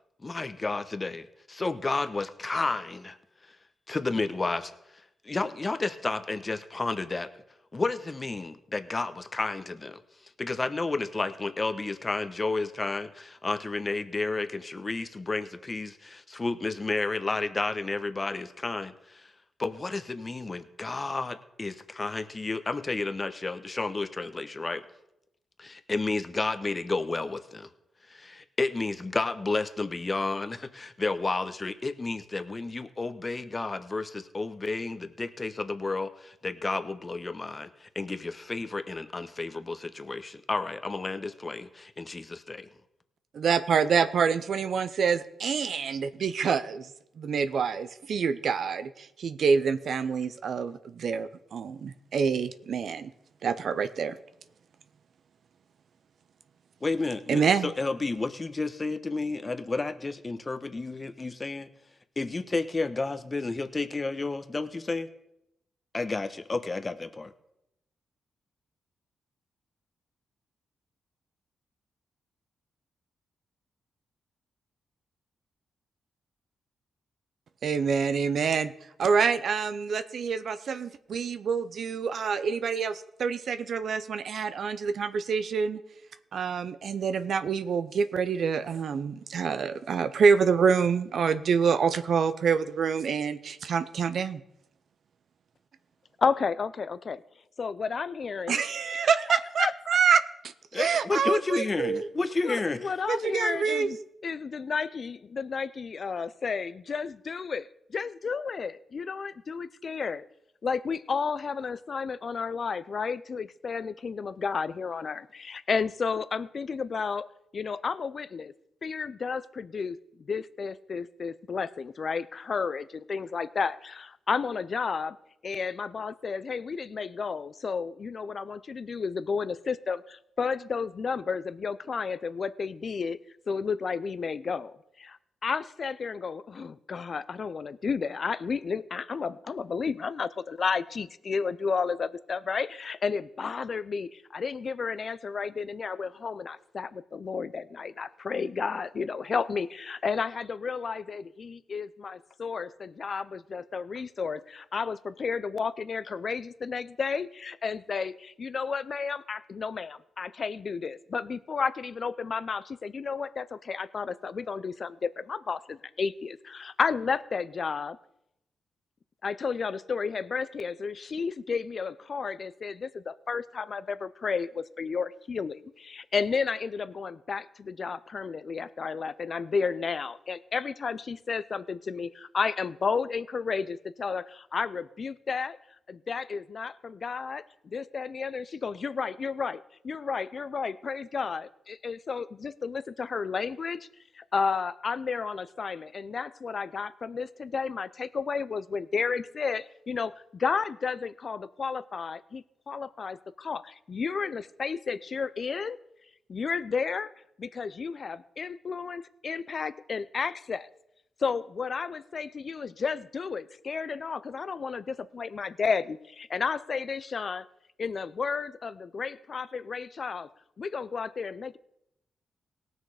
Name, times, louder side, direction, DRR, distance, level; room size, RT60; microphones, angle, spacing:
voice 1, 0.2-3.2 3.9-4.7 5.2-7.3 7.7-10.0 10.4-19.3 19.6-24.8 25.6-27.7 28.1-42.7 56.8-61.7 62.2-65.1 65.9-67.3 100.7-102.9, left 3 dB, 35° left, 10 dB, 1.0 m, -31 dB
voice 2, 43.3-46.9 47.2-53.1 53.4-54.2 57.3-57.7 77.6-78.7 79.0-85.8 86.3-94.4 98.5-100.2 100.7-102.1 103.1-103.9, right 6 dB, 70° right, 12 dB, 0.6 m, -26 dB
voice 3, 96.2-97.2 97.6-98.6 99.3-99.7 102.4-104.0 104.2-110.2 110.6-118.5 118.8-125.2 125.4-133.2 133.5-168.0 169.2-185.6 185.9-187.4 187.7-193.9 194.1-205.8 206.3-207.1 207.4-210.7 211.2-217.4 217.8-220.3 220.6-221.6, left 5 dB, 55° left, 16 dB, 0.5 m, -32 dB
18.0 x 6.5 x 4.9 m, 0.82 s
cardioid pair, 60°, 0 cm